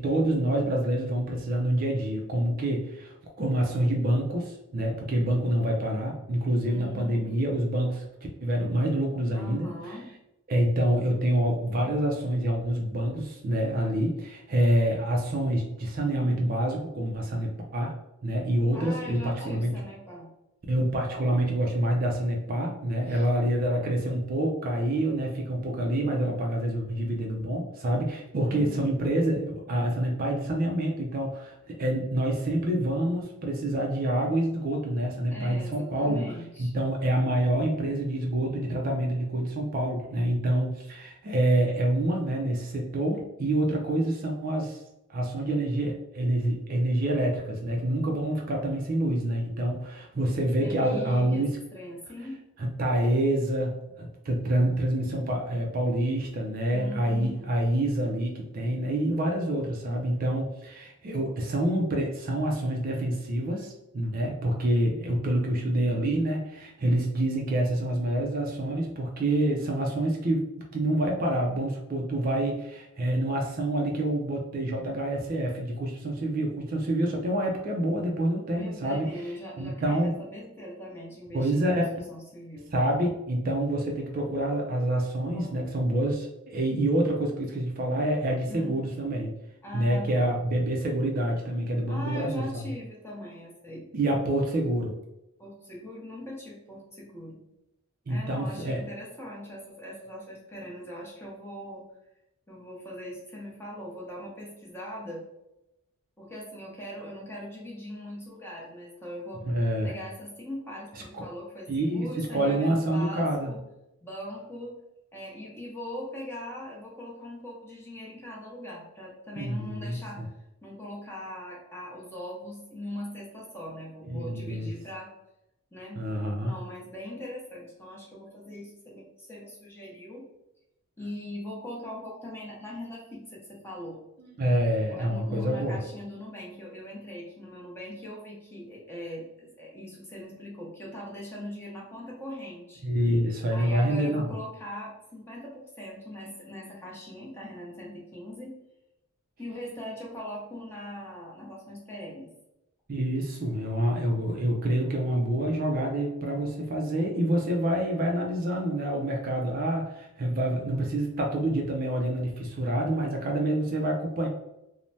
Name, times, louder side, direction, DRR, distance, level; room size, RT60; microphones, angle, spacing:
voice 1, 0.0-8.1 8.4-10.0 10.5-17.9 18.2-19.7 20.7-36.2 36.6-44.8 45.1-51.5 52.6-79.1 79.6-80.2 81.3-81.9 82.7-89.3 89.7-92.6 93.9-94.9 98.1-98.8 109.4-109.9 111.1-111.3 111.7-113.5 119.4-120.3 124.1-124.7 126.0-126.5 134.2-135.8 142.8-144.3 152.9-164.3, right 1 dB, 40° right, 0 dB, 0.4 m, -27 dB
voice 2, 6.6-7.4 9.3-10.1 18.7-20.3 23.1-23.3 28.3-28.9 35.3-36.7 50.6-51.5 51.7-52.4 56.6-57.5 78.5-82.7 85.3-85.5 88.5-88.8 89.6-90.4 91.9-93.9 95.4-97.4 98.1-101.8 102.5-105.2 106.2-109.5 109.8-113.6 114.0-114.8 115.1-120.3 120.6-125.1 125.7-126.0 126.4-130.3 131.0-134.0 134.9-143.0 143.5-148.6 149.4-152.3, equal, 10° left, -4 dB, 0.6 m, -41 dB
3.1 x 2.1 x 2.6 m, 0.88 s
head